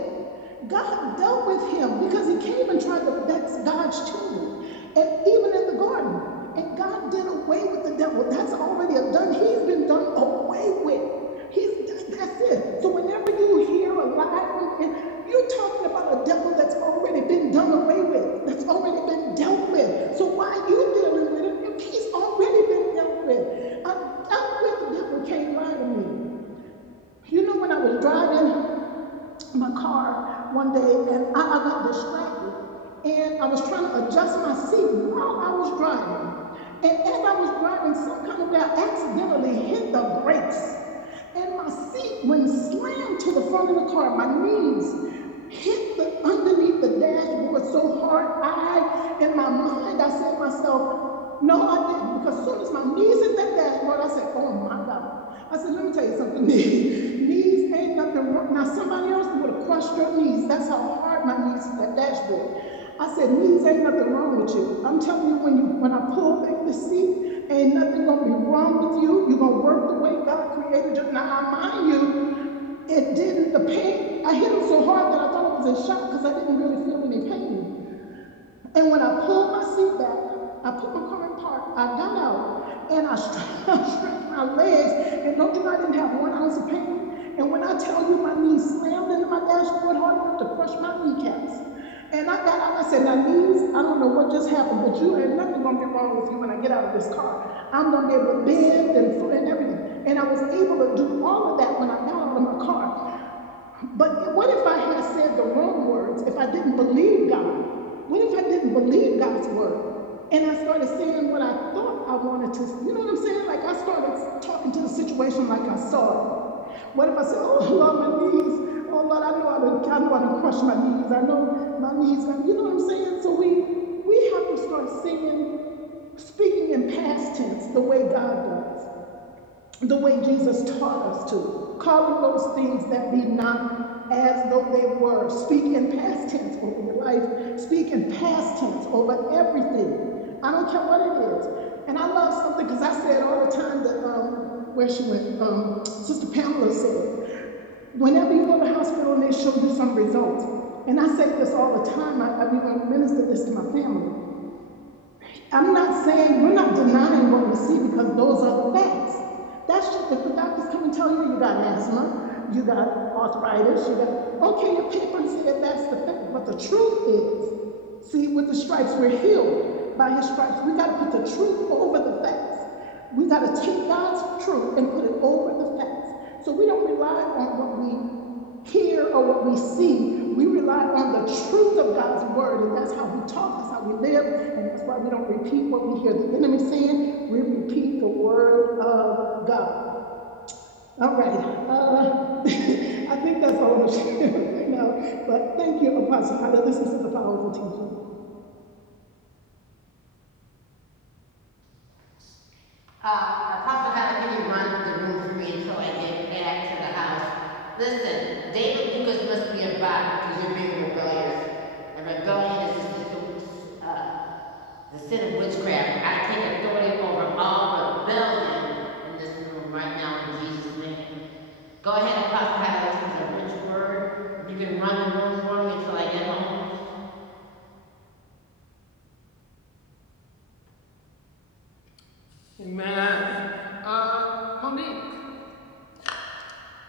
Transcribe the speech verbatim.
God dealt with him because he came and tried to vex God's children. And even in the garden. And God did away with the devil. That's already done. He's been done away with. He's, that's it. So whenever you hear a lie, you're talking about a devil that's already been done away with. That's already been dealt with. So why are you dealing with it if he's already been dealt with? I doubt where the devil can't lie to me. You know, when I was driving my car one day and I, I got distracted and I was trying to adjust my seat while I was driving. And as I was driving, some kind of way I accidentally hit the brakes. And my seat went slammed to the front of the car. My knees hit the underneath the dashboard so hard. I, in my mind, I said to myself, no, I didn't. Because as soon as my knees hit that dashboard, I said, oh my God. I said, let me tell you something, knees. Knees ain't nothing wrong. Now somebody else would have crushed your knees. That's how hard my knees hit that dashboard. I said, knees ain't nothing wrong with you. I'm telling you, when you when I pull back the seat, ain't nothing gonna be wrong with you. You're gonna work the way God created you. Now, I mind you, it didn't, the pain, I hit him so hard that I thought it was a shock because I didn't really feel any pain. And when I pulled my seat back, I put my car in park, I got out, and I stretched my legs, and don't you know I didn't have one ounce of pain? And when I tell you my knees slammed into my dashboard hard enough to crush my kneecaps. And I got out, I said, now knees, I don't know what just happened, but you ain't nothing gonna be wrong with you when I get out of this car. I'm gonna be able to bend and foot and everything. And I was able to do all of that when I got out of my car. But what if I had said the wrong words, if I didn't believe God? What if I didn't believe God's word? And I started saying what I thought I wanted to, you know what I'm saying? Like I started talking to the situation like I saw it. What if I said, oh Lord, my knees, oh Lord, I know I done, I know I done crushed my knees. I know my knees, you know what I'm saying? So we we have to start singing, speaking in past tense the way God does, the way Jesus taught us to, calling those things that be not as though they were. Speak in past tense over your life. Speak in past tense over everything. I don't care what it is. And I love something because I say it all the time that um, where she went, um, Sister Pamela said, whenever you go to the hospital and they show you some results, and I say this all the time, I, I even minister this to my family. I'm not saying, we're not denying what we see because those are the facts. That's just, if the doctors come and tell you you got asthma, you got arthritis, you got, okay, your paper said that's the fact. But the truth is, see, with the stripes we're healed. By his stripes, we got to put the truth over the facts. We got to take God's truth and put it over the facts. So we don't rely on what we hear or what we see. We rely on the truth of God's word, and that's how we talk, that's how we live, and that's why we don't repeat what we hear the enemy saying. We repeat the word of God. All right. Uh, I think that's all I'm sharing right now. But thank you, Apostle Hyla. This is the powerful teaching. Uh, Apostle Hyla, can you run the room for me until I get back to the house? Listen, David Lucas must be a bot because you're being rebellious. And rebellion is just uh, the sin of witchcraft. I take authority over all rebellion in this room right now in Jesus' name. Go ahead, Apostle Hyla, this is a rich word. You can run the room for me until I get home. Amen. Uh, Monique.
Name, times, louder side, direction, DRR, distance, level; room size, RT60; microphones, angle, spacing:
voice 1, 0.6-6.3 6.6-11.1 11.5-23.4 23.8-26.1 27.3-28.6 29.5-32.5 33.0-40.5 41.1-44.8 45.1-45.3 45.5-50.8 51.4-55.1 55.5-72.5 72.9-77.7 78.7-80.2 80.6-91.4 91.8-103.3 103.7-107.6 108.1-109.8 110.3-114.2 114.4-116.3 116.7-121.5 121.8-123.6 124.1-125.5 126.4-128.8 129.8-131.5 131.8-133.6 134.1-140.0 140.4-141.4 141.9-145.7 146.0-147.5 147.9-150.4 150.9-154.1 155.2-159.0 159.7-164.1 164.4-167.3 168.1-169.6 169.9-172.4 173.1-176.0 176.5-178.0 178.7-184.3 184.6-187.0 187.3-189.9 191.0-192.1 192.4-198.0, right 3 dB, 55° right, 4 dB, 0.4 m, -21 dB
voice 2, 203.0-207.2 207.7-211.3 211.9-213.2 213.8-214.1 214.9-218.7 219.0-221.1 221.8-224.0 224.4-226.6, right 1 dB, 75° right, -4 dB, 1.0 m, -25 dB
voice 3, 232.6-233.3 233.8-235.0 236.0-236.2, left 3 dB, 70° left, 2 dB, 0.6 m, -26 dB
5.8 x 4.9 x 3.5 m, 2.9 s
head